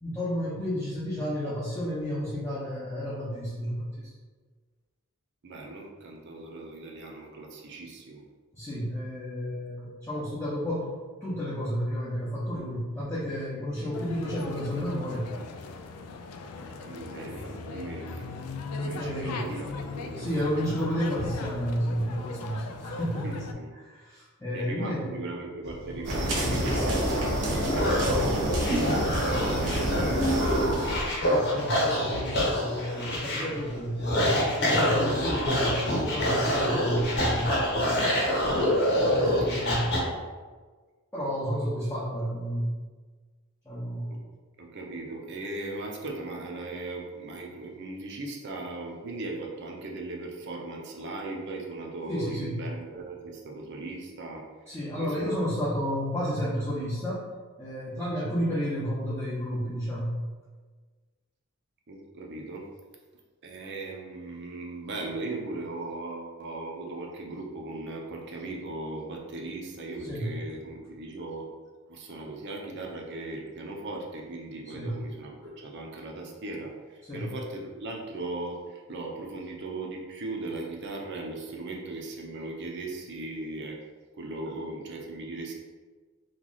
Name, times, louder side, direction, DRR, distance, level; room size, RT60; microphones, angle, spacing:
voice 1, 0.0-4.1 8.5-10.9 11.2-15.3 19.0-19.4 20.2-23.5 23.8-25.1 31.3-38.0 39.0-39.9 41.1-42.8 43.7-44.1 52.1-52.5 54.7-57.2 57.6-60.2 70.1-70.3 74.7-75.0 77.1-77.3, equal, 10° left, -10 dB, 0.6 m, -31 dB
voice 2, 5.4-8.2 16.6-18.3 18.8-20.3 23.2-23.7 24.5-28.4 29.1-30.8 37.6-37.9 38.3-38.7 39.2-40.0 41.8-41.9 44.1-44.2 44.6-55.5 61.9-62.7 63.4-71.5 71.9-83.8 84.2-85.5, right 2 dB, 50° right, 0 dB, 0.5 m, -38 dB
sound 1, 13.9-23.5, left 3 dB, 85° left, 0.3 m, -38 dB
sound 2, 25.7-40.0, equal, 50° left, 0.8 m, -27 dB
sound 3, 26.0-31.1, equal, 75° right, 0.9 m, -28 dB
3.0 x 2.3 x 3.8 m, 1.4 s
head